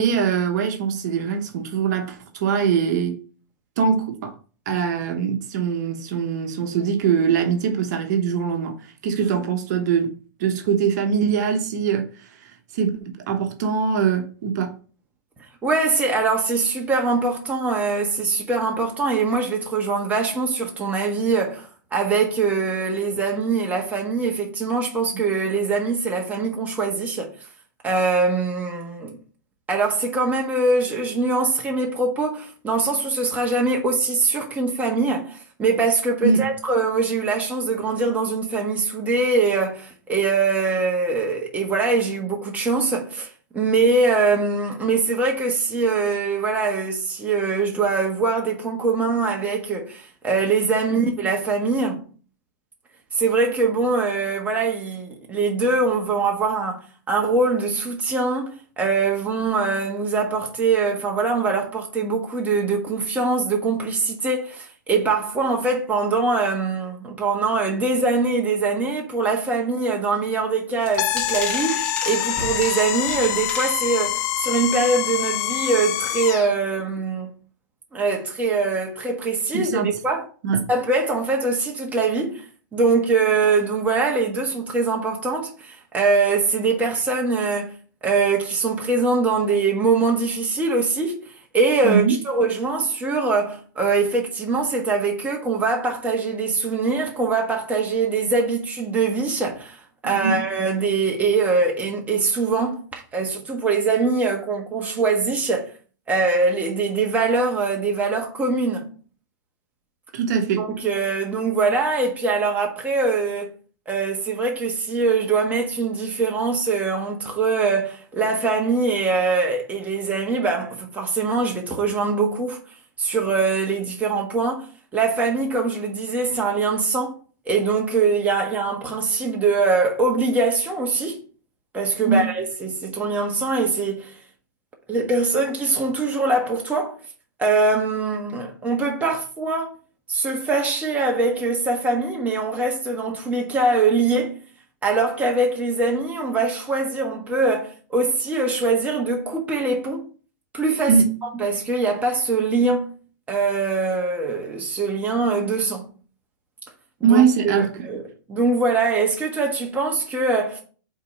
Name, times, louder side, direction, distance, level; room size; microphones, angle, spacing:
voice 1, 0.0-3.2 3.8-4.3 4.7-10.1 10.4-14.8 36.2-36.5 79.5-80.0 80.4-80.7 91.8-92.2 100.0-100.4 110.1-110.7 132.1-132.3 150.9-151.1 157.0-157.7, right 6 dB, 65° right, 1.1 m, -22 dB
voice 2, 15.6-27.3 27.8-29.2 29.7-43.3 43.5-52.1 53.1-77.3 77.9-80.2 80.7-82.4 82.7-87.8 88.0-91.2 91.5-99.8 100.0-102.8 103.1-105.7 106.1-108.9 110.6-113.5 113.9-122.6 123.0-127.1 127.5-131.2 131.7-134.1 134.9-137.0 137.4-139.7 140.1-144.4 144.8-150.0 150.5-150.9 151.4-153.0 153.3-155.9 157.0-158.0 158.3-160.6, right 4 dB, 15° right, 1.5 m, -22 dB
sound 1, 70.8-74.2 74.5-74.8 75.3-75.4 75.6-75.7, left 1 dB, 10° left, 1.4 m, -34 dB
sound 2, 71.0-76.5, left 14 dB, 35° left, 0.4 m, -25 dB
5.3 x 4.0 x 5.2 m
supercardioid pair, 140°, 10 cm